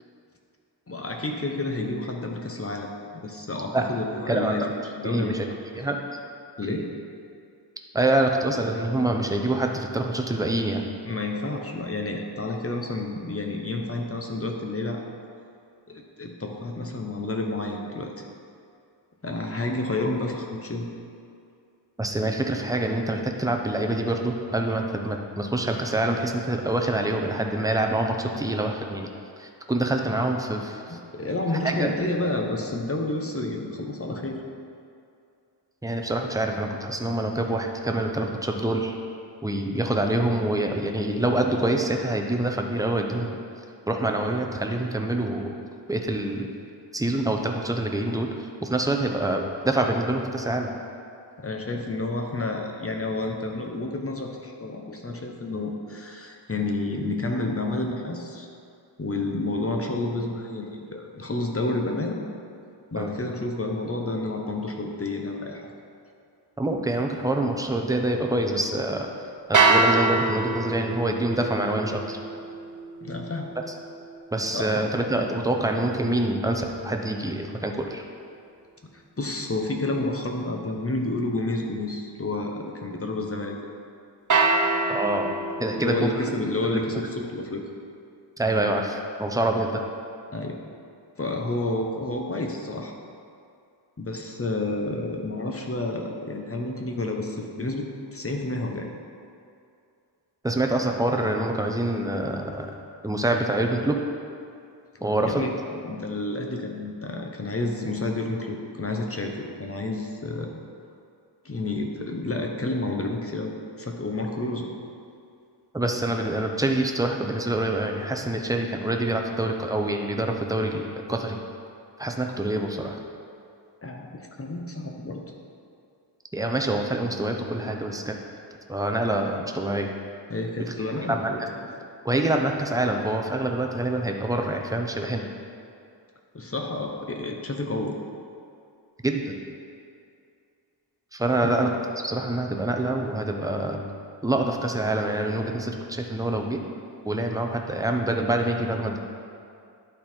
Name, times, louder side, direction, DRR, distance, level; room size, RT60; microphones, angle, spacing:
voice 1, 0.9-5.5 6.6-6.9 11.0-15.0 15.9-18.3 19.2-20.9 30.9-34.4 51.4-58.5 59.0-62.2 62.9-65.7 73.0-73.5 74.5-74.6 79.2-83.6 85.7-87.6 90.3-90.6 91.2-92.9 94.0-98.9 104.9-105.5 105.8-110.5 111.4-113.5 113.8-114.7 123.8-125.2 130.3-131.4 136.3-138.0 141.4-141.5, left 2 dB, 30° left, 2 dB, 0.9 m, -30 dB
voice 2, 4.3-4.7 5.0-5.5 5.7-6.0 6.6-6.8 7.9-10.9 22.0-29.1 29.4-31.0 31.6-31.9 35.8-38.9 39.4-43.4 43.9-45.5 45.9-46.5 46.9-50.7 63.0-63.2 66.6-69.1 69.5-72.2 74.3-78.0 84.9-86.1 86.7-86.8 88.4-89.9 100.4-102.8 103.0-104.0 105.0-105.4 115.7-121.4 122.0-123.0 126.3-128.2 128.7-129.9 130.6-130.7 131.1-131.5 132.0-135.3 139.0-139.3 141.1-141.8 142.0-146.6 147.0-149.0, right 1 dB, 10° right, 3 dB, 0.7 m, -26 dB
sound 1, 69.5-75.7 84.3-86.2, right 3 dB, 45° right, 0.8 m, -26 dB
11.0 x 4.2 x 4.4 m, 2.4 s
wide cardioid pair, 80°, 44 cm